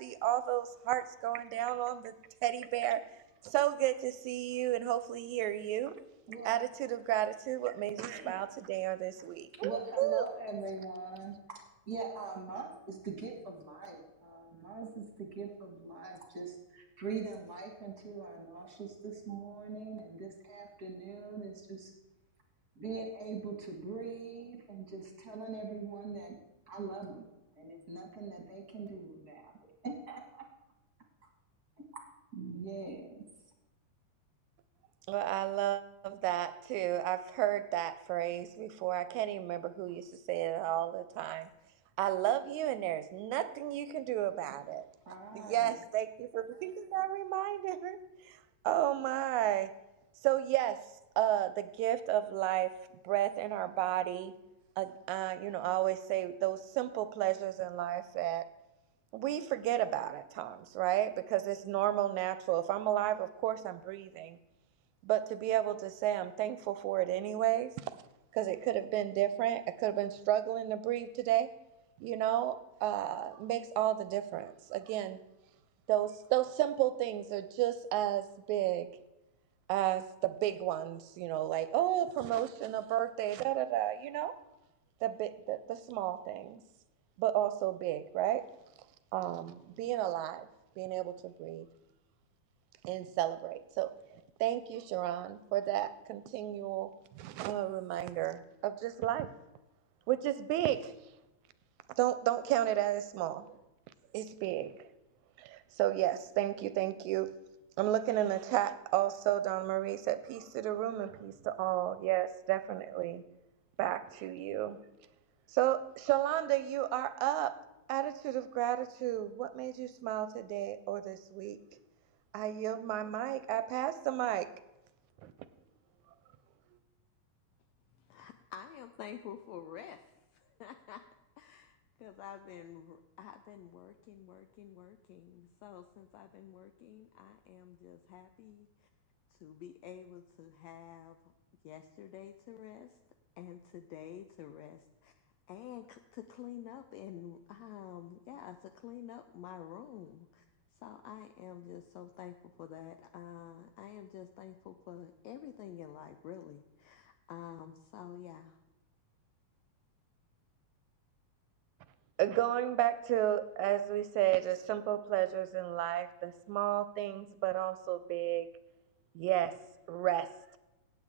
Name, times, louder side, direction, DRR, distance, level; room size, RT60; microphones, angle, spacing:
voice 1, 0.0-2.1 2.4-3.0 3.4-6.0 6.5-9.7 10.0-10.3 35.1-41.5 42.0-44.9 45.3-48.0 48.3-48.4 48.6-49.7 50.2-50.9 51.2-52.7 53.0-54.3 54.8-58.5 59.1-64.4 65.0-67.9 68.3-71.5 72.0-75.2 75.9-78.9 79.7-84.3 85.0-86.6 87.2-88.5 89.1-90.5 90.8-91.7 92.8-93.9 94.4-99.3 100.1-100.9 102.0-103.6 104.1-104.7 105.4-107.3 107.8-113.2 113.8-114.8 115.5-117.6 117.9-121.8 122.3-124.5 125.2-125.3 162.2-168.5 169.2-169.6 169.9-170.3, right 13 dB, 80° right, 13 dB, 1.8 m, -32 dB
voice 2, 8.0-8.4 9.6-21.9 22.7-26.4 26.7-27.3 27.5-30.4 31.8-32.0 32.3-33.2 44.6-44.7 45.0-45.7, right 4 dB, 40° right, 2 dB, 1.5 m, -42 dB
voice 3, 128.1-130.0 130.3-131.0 131.4-138.9 139.3-141.2 141.6-142.9 143.4-145.2 145.5-150.4 150.8-158.6, left 11 dB, 80° left, 9 dB, 1.5 m, -49 dB
17.0 x 8.1 x 3.6 m, 0.99 s
omnidirectional pair, 3.5 m